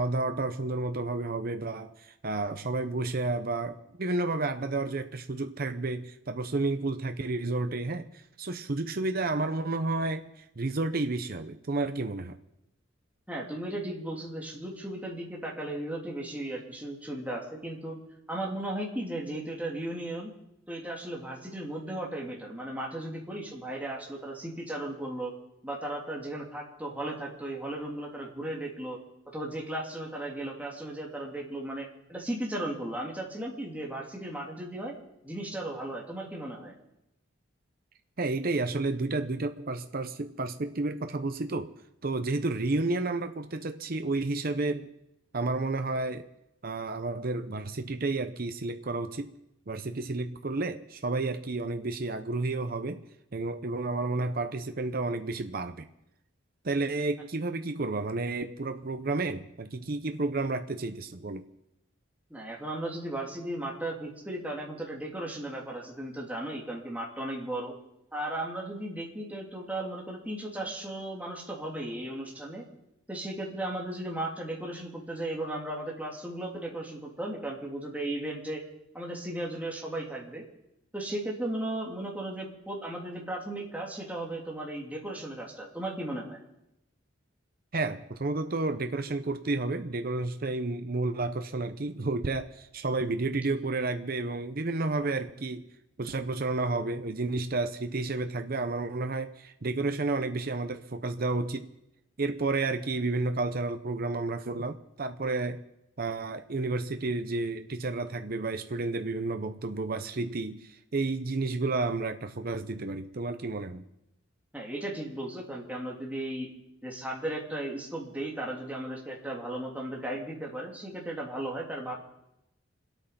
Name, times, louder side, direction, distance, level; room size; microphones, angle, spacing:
voice 1, 0.0-12.4 38.2-41.7 42.0-44.9 45.3-46.2 46.6-49.3 49.7-53.0 53.3-55.9 56.6-61.4 87.7-95.7 96.0-101.7 102.2-105.6 106.0-113.8, right 3 dB, 50° right, 0.7 m, -31 dB
voice 2, 13.3-18.0 18.3-20.3 20.7-25.3 25.6-29.0 29.3-34.9 35.2-36.7 62.3-67.7 68.1-72.7 73.1-78.6 78.9-80.4 80.9-86.4 114.5-116.5 116.8-122.0, right 1 dB, 10° right, 2.9 m, -36 dB
26.0 x 9.0 x 5.8 m
head